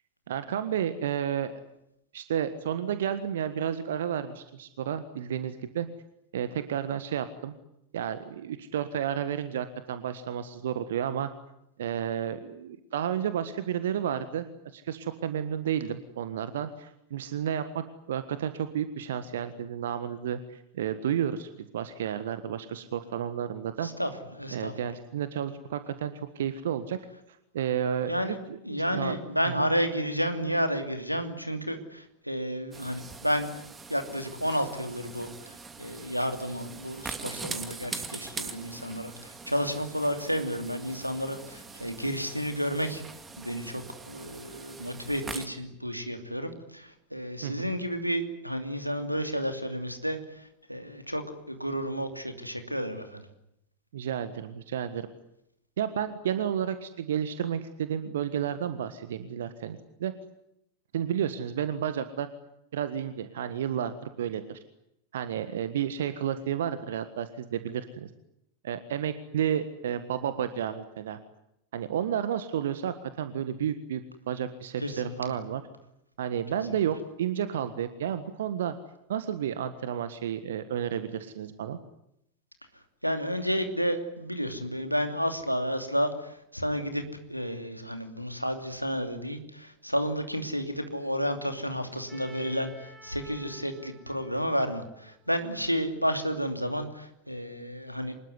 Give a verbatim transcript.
Erkan Bey, e, işte sonunda geldim yani birazcık ara vermiştim spora bildiğiniz gibi. E, tekrardan şey yaptım. Yani üç dört ay ara verince hakikaten başlaması zor oluyor ama e, daha önce başka birileri vardı. Açıkçası çok da memnun değildim onlardan. Şimdi sizinle yapmak hakikaten çok büyük bir şans yani sizin namınızı e, duyuyoruz biz başka yerlerde, başka spor salonlarında da. Estağfurullah, Evet, yani estağfurullah. sizinle çalışmak hakikaten çok keyifli olacak. E, Yani peki, na- yani ben Hı araya gireceğim. Niye araya gireceğim? Çünkü e, hani ben yaklaşık on altı yıldır bu e, yardımı, bu spor konusunda işte bu insanlara çalışmak olarak sevmiyorum. Yani insanları e, geliştiğini görmek beni çok e, motive ettiği için bu işi yapıyorum. E, hı. Sizin gibi bir hani insanın böyle şeyler söylemesi de e, çok gururumu okşuyor. Teşekkür ederim efendim. Rica ederim, rica ederim. Ya ben genel olarak işte geliştirmek istediğim bölgelerden bahsedeyim dilerseniz size. Şimdi biliyorsunuz benim bacaklar biraz ince. Hani yıllardır böyledir. Hani e, bir şey klasiği vardır ya, hatta siz de bilirsiniz. E, emekli e, baba bacağı mesela. Hani onlar nasıl oluyorsa hakikaten böyle büyük büyük bacak bisepsleri Kesinlikle. falan var. Hani ben de yok, Kesinlikle. ince kaldı hep. Yani bu konuda nasıl bir antrenman şeyi e, önerebilirsiniz bana? Yani öncelikle biliyorsun beni, ben asla ve asla sana gidip e, hani bunu sadece sana da değil, salonda kimseye gidip o oryantasyon haftasında verilen sekiz yüz setlik programı vermem. Ben işe başladığım zaman e, hani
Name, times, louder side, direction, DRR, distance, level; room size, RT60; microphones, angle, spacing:
voice 1, 0.3-1.6 2.1-5.9 6.3-7.5 7.9-11.3 11.8-14.5 14.7-23.9 24.5-27.0 27.5-29.1 29.5-29.6 47.4-47.7 53.9-55.1 55.8-60.1 60.9-62.3 62.7-64.6 65.1-68.1 68.6-71.2 71.7-75.6 76.2-78.8 79.1-81.8, right 9 dB, 60° right, 11 dB, 1.6 m, -31 dB
voice 2, 23.8-24.7 28.1-28.4 28.6-33.5 33.9-43.0 43.4-53.2 74.8-75.2 83.0-87.0 87.3-98.1, equal, 90° right, 7 dB, 2.8 m, -31 dB
sound 1, 32.7-45.5, right 4 dB, 15° right, 2.5 m, -42 dB
Trumpet, 92.1-96.1, equal, ahead, 6.8 m, -54 dB
25.5 x 21.0 x 9.6 m, 0.80 s
figure-of-eight pair, 90°, 0 cm